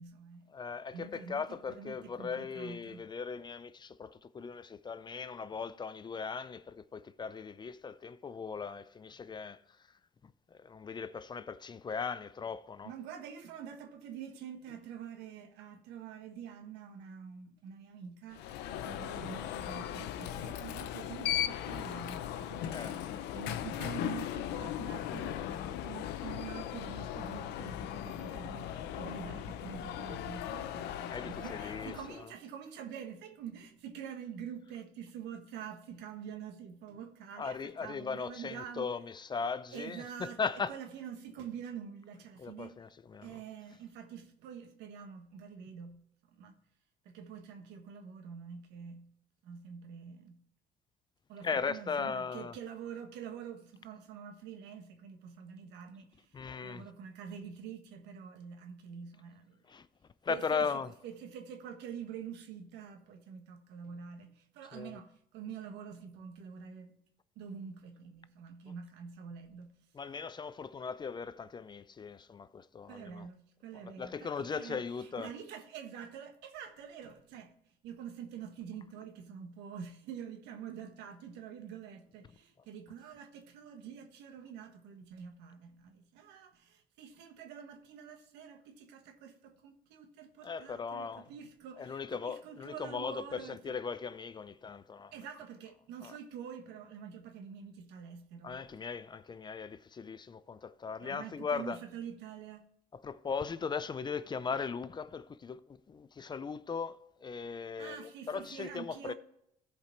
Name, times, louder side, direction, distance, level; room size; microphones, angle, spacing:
voice 1, 0.0-0.5 0.9-3.0 12.8-18.5 18.8-38.9 39.7-40.4 40.7-42.7 43.2-46.0 46.3-46.6 47.0-49.0 49.4-50.4 51.3-56.3 56.6-59.6 60.3-67.0 67.3-69.7 72.9-77.5 77.8-93.7 95.1-98.6 101.0-102.6 107.8-109.1, right 7 dB, 90° right, 1.3 m, -46 dB
voice 2, 0.5-9.6 10.2-12.9 22.7-23.0 31.1-32.3 37.4-40.8 42.4-43.4 51.4-52.5 56.3-56.8 59.7-59.9 60.2-60.9 64.7-65.0 69.9-73.3 73.8-75.3 90.4-91.2 91.8-95.1 96.0-96.1 98.4-101.8 102.9-105.6 105.9-109.1, left 5 dB, 25° left, 0.4 m, -38 dB
Alarm, 18.3-32.3, left 11 dB, 90° left, 0.6 m, -38 dB
14.5 x 5.1 x 4.4 m
cardioid pair, 110°, 17 cm